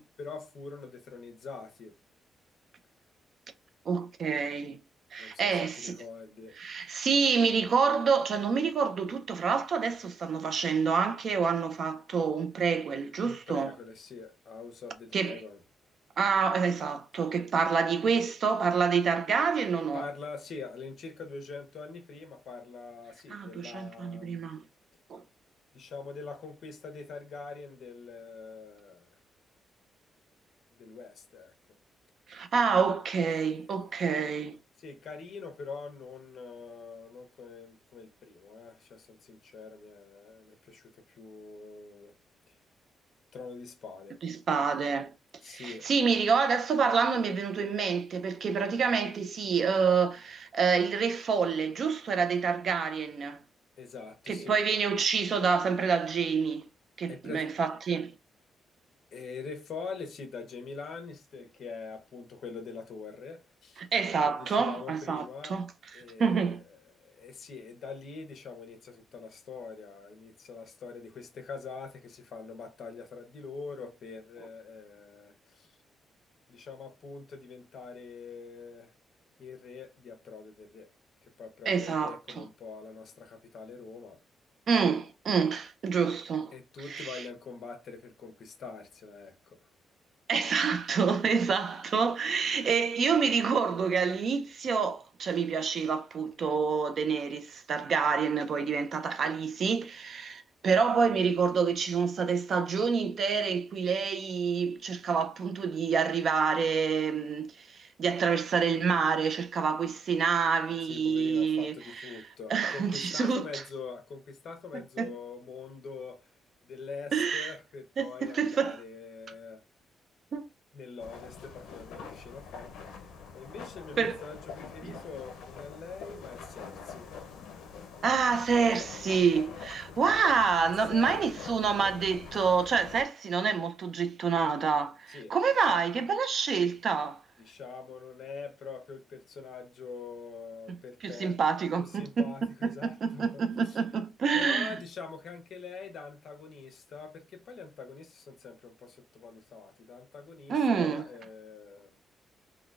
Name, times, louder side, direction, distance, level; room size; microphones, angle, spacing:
voice 1, 0.2-1.9 5.2-6.6 13.2-15.6 18.0-18.2 19.9-24.5 25.7-29.1 30.7-31.5 33.3-34.0 34.8-42.1 42.5-42.6 43.3-44.2 45.4-45.9 53.8-54.6 57.1-57.5 59.1-63.8 64.3-65.6 65.9-75.8 76.5-78.9 79.4-80.9 81.2-84.2 86.5-89.6 110.9-116.3 116.6-119.6 120.7-122.7 123.3-127.1 130.9-131.2 135.1-135.8 137.4-141.4 141.8-143.8 144.3-152.0, left 4 dB, 55° left, 0.9 m, -44 dB
voice 2, 3.9-4.8 5.1-6.0 6.6-13.7 15.1-15.4 16.2-20.0 23.3-24.6 25.1-25.2 32.3-34.6 44.2-45.1 45.5-53.4 54.3-56.6 57.0-58.1 63.8-65.2 65.5-65.7 65.9-66.6 81.7-82.2 84.7-86.5 86.9-87.2 90.3-111.7 112.1-112.2 112.5-113.6 114.7-115.1 117.1-117.5 118.0-118.8 120.3-120.5 124.0-124.2 124.8-124.9 128.0-137.2 141.0-142.3 142.6-144.7 150.5-151.0, right 5 dB, 50° right, 0.5 m, -27 dB
sound 1, 121.0-133.0, left 5 dB, 90° left, 0.5 m, -45 dB
3.8 x 2.2 x 2.4 m
cardioid pair, 125°, 0 cm